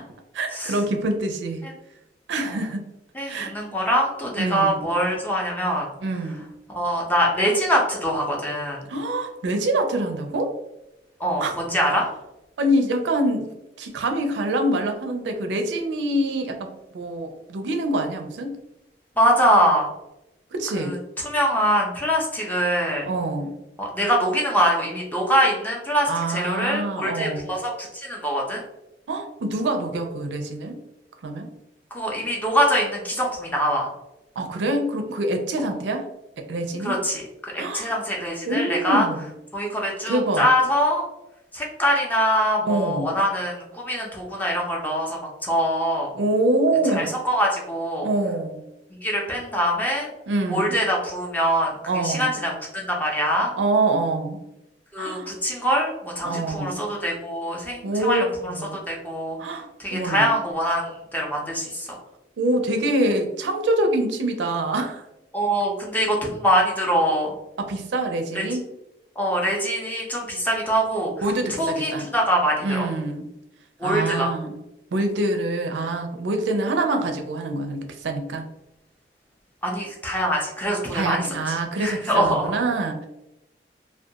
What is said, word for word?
그런 깊은 뜻이. 해, 어, 해 긋는 거랑 또 내가 음, 뭘 좋아하냐면, 음. 어, 나 레진 아트도 하거든. 레진 아트를 한다고? 어, 뭔지 알아? 아니, 약간 기- 감이 갈락말락 하는데 그 레진이 약간 뭐 녹이는 거 아니야, 무슨? 맞아. 그치? 그 투명한 플라스틱을 어. 어, 내가 녹이는 거 아니고 이미 녹아있는 플라스틱 재료를 아, 몰드에 어. 부어서 붙이는 거거든? 어? 누가 녹여, 그 레진을? 그러면? 그거 이미 녹아져 있는 기성품이 나와. 아, 그래? 그럼 그 액체 상태야? 에- 레진이? 그렇지. 그 액체 상태 레진을 내가 오, 종이컵에 쭉 대박. 짜서 색깔이나 뭐 어. 원하는 꾸미는 도구나 이런 걸 넣어서 막 저, 잘 오, 섞어가지고 어. 공기를 뺀 다음에 음, 몰드에다 부으면 그게 시간 어. 지나면 굳는단 어, 말이야. 어, 그 붙인 걸 뭐 장식품으로 어. 써도 되고 생, 생활용품으로 오, 써도 되고 되게 다양한 거 오. 원하는 대로 만들 수 있어. 오, 되게 창조적인 취미다. 어, 근데 이거 돈 많이 들어. 아, 비싸, 레지, 레진이? 어, 레진이 좀 비싸기도 하고 몰드도 초기 비싸겠다. 투자가 많이 들어. 음, 몰드가. 아, 몰드를, 아, 몰드는 하나만 가지고 하는 거야. 이렇게 비싸니까. 아니, 다양하지. 그래서 돈을 많이 다양해. 썼지. 아, 그래서 비싼 어, 거구나.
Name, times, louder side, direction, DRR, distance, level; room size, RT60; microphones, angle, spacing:
voice 1, 0.3-1.7 2.3-2.8 3.3-3.5 4.4-4.9 6.0-6.5 8.9-10.5 11.4-11.6 12.6-13.5 13.8-16.7 16.9-18.5 20.5-21.0 23.0-23.6 26.1-27.5 29.1-30.8 31.2-31.5 34.4-36.1 36.4-36.9 37.6-37.9 38.5-39.3 40.1-40.5 42.6-43.2 46.1-47.1 48.0-48.6 50.3-50.8 51.9-52.3 53.6-54.4 55.0-55.3 56.2-56.8 57.8-58.8 59.4-60.3 62.4-65.1 67.6-68.6 71.2-72.1 72.6-73.3 73.8-74.6 74.9-78.4 80.9-83.1, right 1 dB, 80° right, 4 dB, 0.4 m, -25 dB
voice 2, 3.1-5.9 6.7-8.8 11.2-12.1 19.2-19.9 20.7-21.0 21.2-23.0 23.8-28.6 31.9-33.9 36.8-39.1 39.5-41.0 41.5-46.1 46.9-48.1 49.0-50.1 50.5-53.5 54.9-58.5 58.9-59.4 59.8-61.9 65.3-67.4 68.3-68.4 69.2-71.1 71.6-72.9 73.8-74.3 79.6-82.5, equal, 10° left, -2 dB, 0.5 m, -23 dB
2.3 x 2.2 x 2.7 m, 0.91 s
head